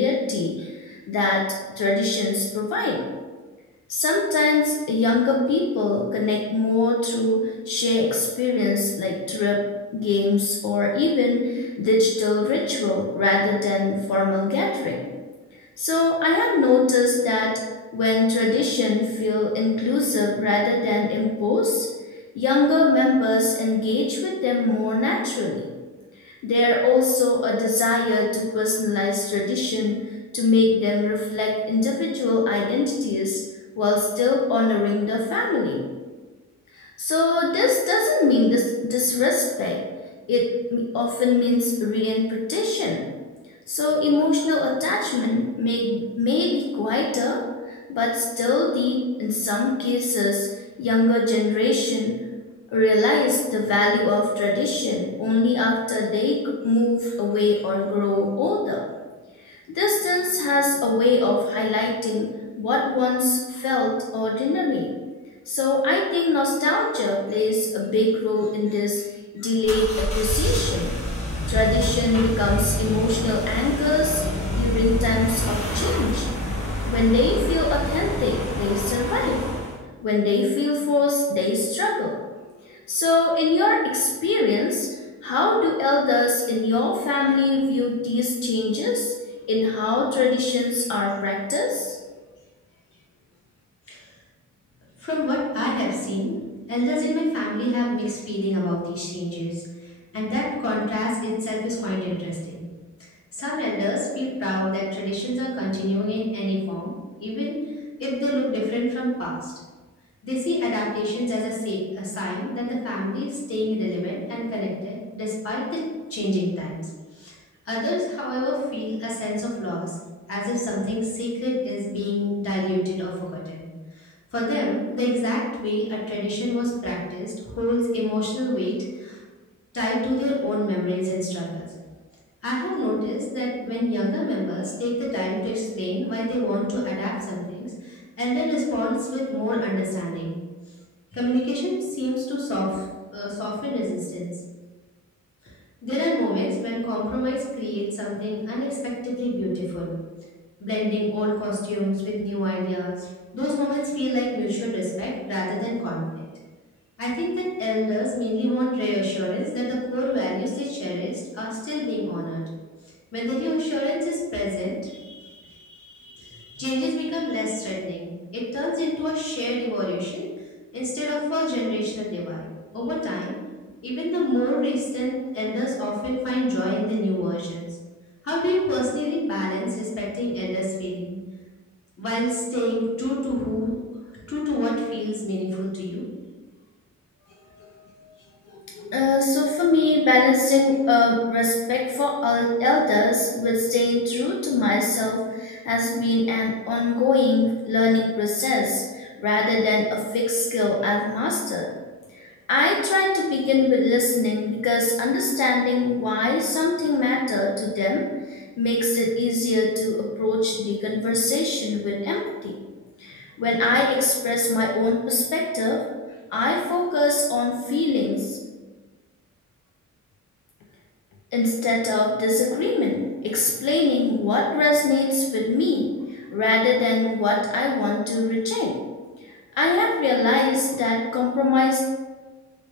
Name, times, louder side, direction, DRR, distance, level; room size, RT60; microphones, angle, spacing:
voice 1, 0.0-1.4 1.8-3.0 3.9-9.6 9.9-15.0 15.5-17.5 17.9-21.9 22.3-25.7 26.2-33.4 33.8-35.8 36.7-39.8 40.3-43.1 43.7-52.3 52.7-58.8 59.4-62.3 62.6-64.9 65.5-70.9 71.5-76.3 76.9-79.5 80.0-82.1 82.7-89.1 89.5-92.0 188.5-201.7 202.1-212.6 213.0-215.8 216.3-218.4 221.3-228.8 229.2-231.8, left 3 dB, 85° left, -1 dB, 0.5 m, -22 dB
sound 1, 69.6-79.8, equal, 20° left, 0.8 m, -27 dB
voice 2, 95.0-96.4 96.7-102.7 103.0-106.9 107.2-109.5 110.2-115.8 116.1-116.8 117.2-117.3 117.6-119.9 120.3-123.7 123.9-129.2 129.7-131.7 132.4-140.4 141.1-142.9 143.1-144.3 145.4-145.5 145.8-150.0 150.6-156.0 157.0-162.4 163.1-170.2 170.7-172.5 172.7-173.4 173.8-177.7 178.2-181.2 182.0-183.8 184.3-186.0 187.4-188.0, left 1 dB, 45° left, -5 dB, 1.2 m, -27 dB
3.4 x 2.5 x 2.9 m, 1.3 s
cardioid pair, 100°, 31 cm